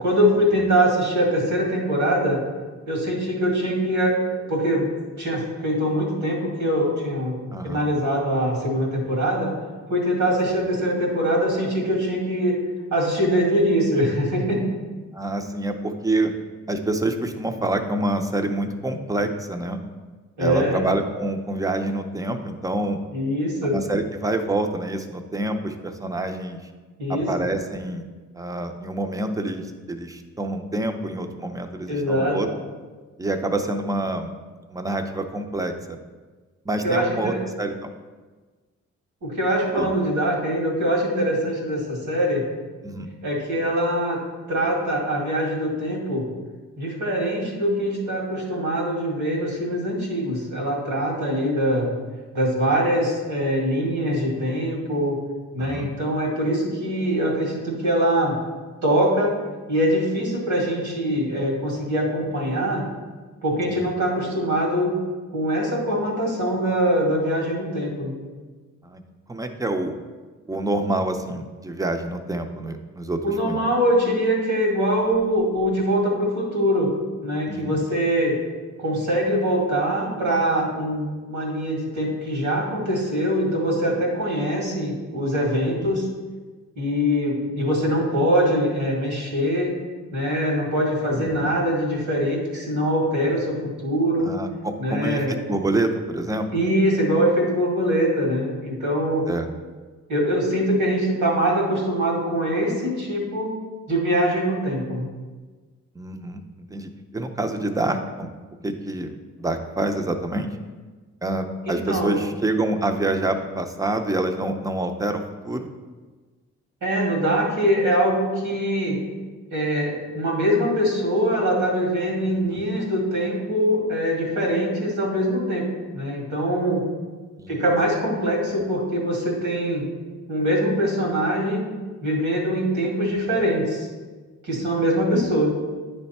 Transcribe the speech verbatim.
Quando eu fui tentar assistir a terceira temporada, eu senti que eu tinha que... Porque tinha feito há muito tempo que eu tinha Aham. finalizado a segunda temporada. Fui tentar assistir a terceira temporada, eu senti que eu tinha que assistir desde o início. Ah, sim, é porque as pessoas costumam falar que é uma série muito complexa, né. Ela É, trabalha com com viagem no tempo, então é uma isso, série que vai e volta, né, isso, no tempo, os personagens isso, aparecem, hã, em um momento eles eles estão num tempo, em outro momento eles estão no outro, exato. e acaba sendo uma uma narrativa complexa. Mas Eu tem acho alguma outra que série então o que eu acho, fala falando de Dark ainda, o que eu acho interessante dessa série uhum, é que ela trata a viagem do tempo diferente do que a gente está acostumado de ver nos filmes antigos. Ela trata ali da das várias, eh, linhas de tempo, né, uhum, então é por isso que eu acredito que ela toca e é difícil para a gente, eh, conseguir acompanhar, porque a gente não sim. está acostumado com essa formatação da da viagem no tempo. Ah, como é que é o o normal, assim, de viagem no tempo no nos O outros filmes? normal eu diria que é igual o o De Volta para o Futuro, né, que Uhum, você consegue voltar para uma linha de tempo que já aconteceu, então você até conhece os eventos e e você não pode, eh, mexer, né, não pode fazer uhum. nada de diferente que senão altera o seu futuro, Ah, co como em né. Efeito Borboleta, por exemplo? Isso, igual o efeito borboleta, né. Então É. eu eu sinto que a gente está mais acostumado com esse tipo de viagem no tempo. Uhum, entendi. E no caso de Dark, como o que que Dark faz exatamente? Hã, as pessoas Então, chegam a viajar para o passado e elas não não alteram o futuro? é, no Dark é algo que, eh, uma mesma pessoa, ela está vivendo em linhas do tempo, eh, diferentes ao mesmo tempo, né, então fica mais Isso. complexo, porque você tem um mesmo personagem vivendo em tempos diferentes, que são a mesma pessoa.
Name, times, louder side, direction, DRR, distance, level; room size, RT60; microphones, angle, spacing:
voice 1, 0.0-2.4 2.9-4.1 4.5-4.9 5.2-7.4 7.6-9.5 9.9-12.5 12.9-14.7 20.4-20.9 23.1-23.8 27.0-27.3 31.9-32.4 36.8-37.4 39.2-42.4 43.2-44.2 44.5-46.2 46.8-51.9 52.3-55.2 55.5-58.4 58.8-59.3 59.7-62.8 63.4-65.0 65.3-68.1 73.2-76.9 77.2-78.3 78.8-86.1 86.8-89.7 90.1-94.3 94.8-95.3 96.5-99.2 100.1-103.5 103.9-105.1 111.6-112.1 116.8-119.0 119.5-125.6 125.9-126.8 127.5-129.9 130.3-131.6 132.0-133.9 134.4-135.5, equal, 90° right, -1 dB, 2.0 m, -23 dB
voice 2, 7.5-7.8 15.1-16.3 16.7-19.8 20.4-23.0 23.6-26.6 27.1-28.0 28.4-32.5 33.2-34.3 34.7-36.0 36.7-37.9 39.7-39.9 42.8-43.1 55.6-55.9 63.7-63.9 68.8-69.0 69.3-69.9 70.5-73.6 77.5-77.8 85.8-85.9 91.2-91.5 94.2-96.5 99.3-99.5 106.0-108.3 108.6-109.1 109.4-110.5 111.2-115.7 122.4-122.6 127.4-127.6 133.3-133.4, right 2 dB, 10° right, 6 dB, 0.6 m, -27 dB
9.9 x 3.4 x 4.2 m, 1.3 s
cardioid pair, 95°, 30 cm